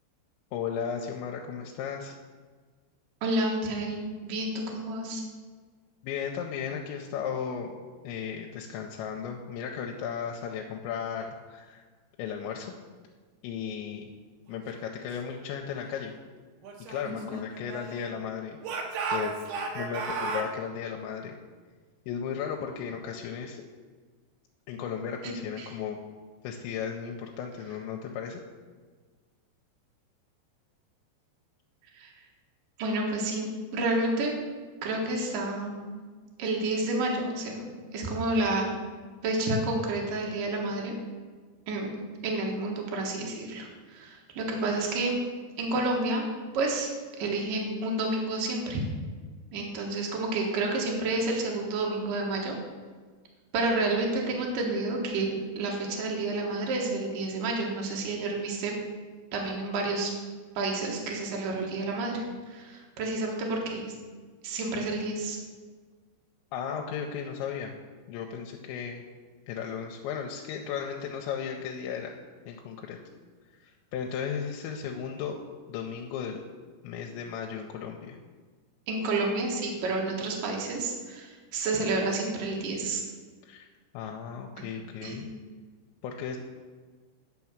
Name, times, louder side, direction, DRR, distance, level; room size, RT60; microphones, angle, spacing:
voice 1, 0.5-2.1 6.0-7.7 8.0-11.8 12.2-12.7 13.4-14.1 14.5-16.1 16.9-18.6 19.1-19.4 19.7-21.4 22.1-23.6 24.7-26.0 26.4-28.4 66.5-67.8 68.1-69.0 69.5-72.1 72.5-73.0 73.6-75.4 75.7-76.4 76.8-78.2 83.5-83.7 83.9-85.3 86.0-86.4, left 7 dB, 85° left, 1 dB, 3.0 m, -35 dB
voice 2, 3.2-5.2 17.1-17.3 25.2-25.3 25.6-25.7 32.0-32.1 32.8-34.3 34.8-35.8 36.4-37.7 37.9-38.8 39.2-40.9 41.7-42.0 42.2-45.2 45.6-46.3 46.5-46.9 47.2-48.8 49.5-52.6 53.5-58.8 59.3-60.1 60.6-62.2 62.5-63.9 64.4-65.4 78.9-83.0 85.0-85.2, right 2 dB, 60° right, 0 dB, 2.9 m, -30 dB
Speech / Shout, 16.6-18.2 18.6-20.5, right 4 dB, 85° right, 3.5 m, -34 dB
9.2 x 6.2 x 7.3 m, 1.5 s
omnidirectional pair, 5.1 m